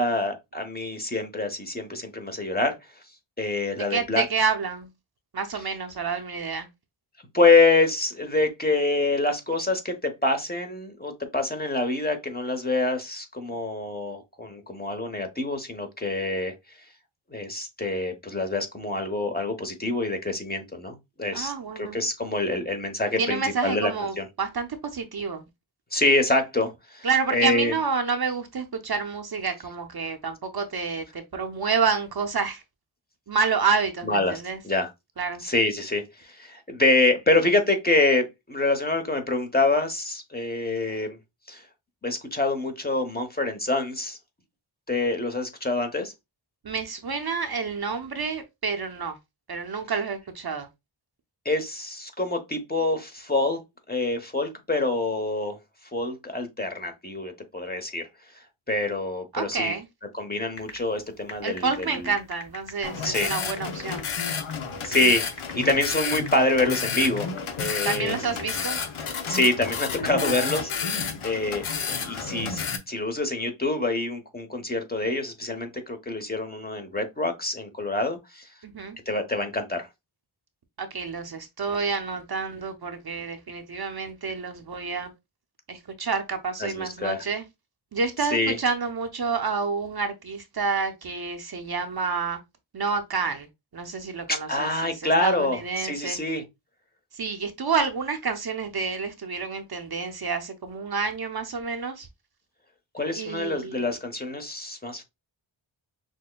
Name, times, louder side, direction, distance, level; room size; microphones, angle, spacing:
voice 1, 0.0-2.7 3.4-4.2 7.3-16.5 17.3-23.9 24.2-24.3 25.9-27.7 34.0-34.9 35.4-36.0 36.4-41.2 41.5-41.6 42.0-44.2 44.9-46.1 51.4-53.6 53.9-55.6 55.9-58.1 58.7-59.7 60.1-62.1 63.0-63.3 64.8-67.3 67.6-68.2 69.3-70.7 71.2-78.4 79.1-79.9 86.6-87.2 88.3-88.6 94.3-96.4 102.9-105.0, left 2 dB, 20° left, 0.9 m, -26 dB
voice 2, 3.9-4.9 5.3-6.7 21.3-22.0 23.2-25.4 27.0-32.6 33.3-34.6 35.2-35.4 46.6-49.2 49.5-50.7 59.3-59.8 61.4-64.0 67.8-68.8 78.6-79.0 80.8-85.1 85.7-87.4 87.9-92.4 92.7-93.5 93.7-96.2 97.1-102.1 103.1-103.9, right 5 dB, 50° right, 0.7 m, -29 dB
sound 1, 60.6-68.9, left 3 dB, 55° left, 1.5 m, -41 dB
sound 2, 62.8-72.8, left 5 dB, 80° left, 0.8 m, -31 dB
6.1 x 2.1 x 2.2 m
cardioid pair, 50°, 49 cm